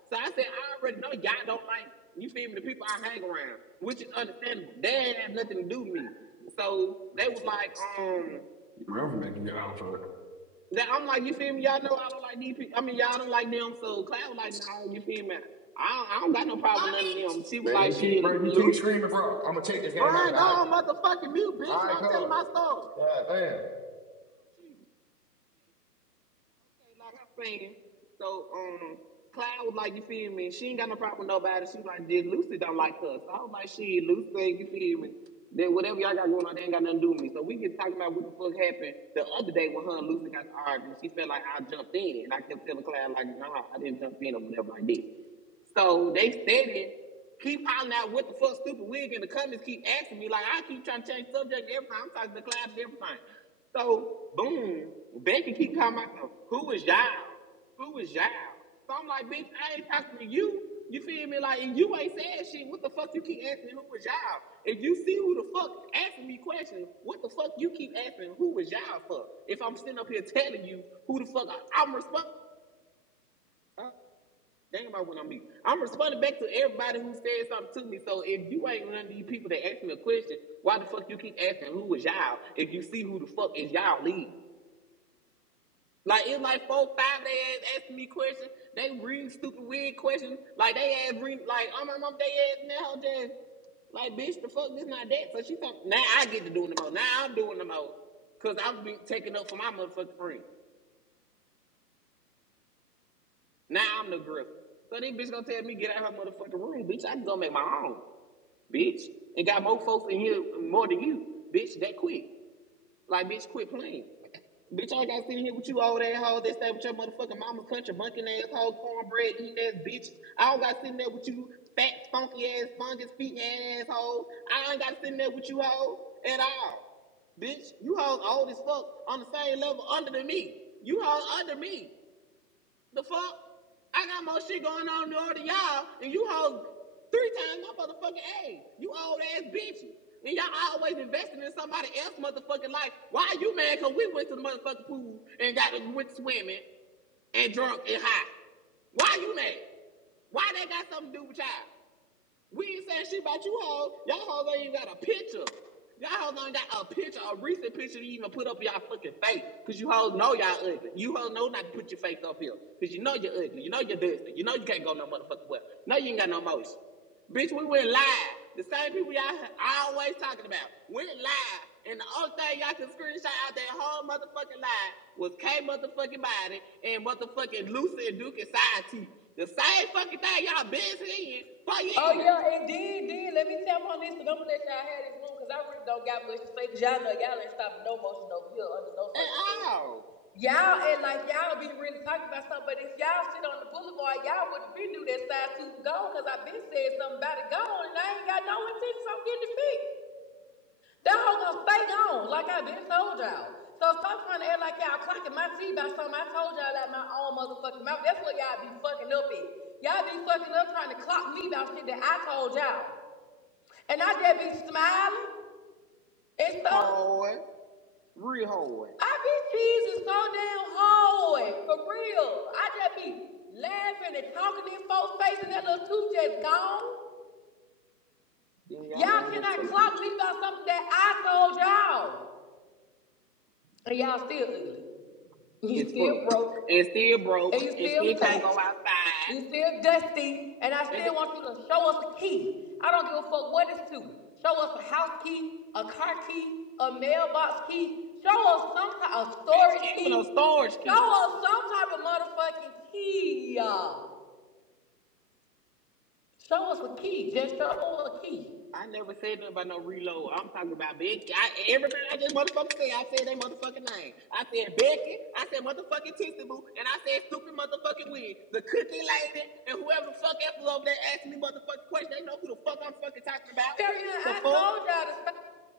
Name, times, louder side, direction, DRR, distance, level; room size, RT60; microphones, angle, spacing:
voice 1, 0.1-1.9 2.1-6.1 6.4-8.4 10.7-15.5 15.8-19.0 20.0-22.9 24.6-24.7 27.0-27.7 28.2-29.0 29.3-35.1 35.5-45.0 45.7-46.9 47.4-53.4 53.7-54.0 54.3-57.4 57.8-58.6 58.9-60.6 60.9-72.3 73.8-73.9 74.7-80.4 80.6-84.4 86.1-88.5 88.8-93.3 93.9-97.9 98.4-100.4 103.7-104.4 104.9-108.0 108.7-109.1 109.3-111.2 111.5-112.2 113.1-114.1 114.7-121.5 121.8-126.0 126.2-126.8 127.4-130.5 130.8-131.9 132.9-133.4 133.9-136.6 137.1-139.9 140.2-146.6 147.3-148.3 148.9-149.6 150.3-151.7 152.5-155.5 156.0-162.6 162.8-166.7 167.3-179.1 179.4-182.3 189.1-190.1 216.7-217.4 218.2-218.9 228.7-229.7 235.8-236.2 236.7-239.3 240.9-241.1 249.5-251.0 258.7-273.8 274.2-274.7, right 6 dB, 75° right, 13 dB, 1.4 m, -31 dB
voice 2, 8.9-10.0 16.7-17.1 17.6-20.6 21.7-22.3 23.0-23.6, right 1 dB, 10° right, 1 dB, 2.0 m, -29 dB
voice 3, 182.0-189.6 190.3-199.8 201.0-203.5 203.8-209.4 209.8-212.9 213.7-215.3 216.4-216.9 219.0-223.1 223.5-226.9 228.9-232.2 233.9-234.8 235.6-236.4 237.5-238.4 239.3-242.5 242.8-244.1 244.4-245.4 245.7-246.5 246.8-247.9 248.2-250.2 250.9-254.0 256.5-258.5 273.8-275.3, left 7 dB, 40° left, 8 dB, 2.8 m, -28 dB
29.5 x 15.5 x 6.9 m, 1.5 s
figure-of-eight pair, 140°, 50 cm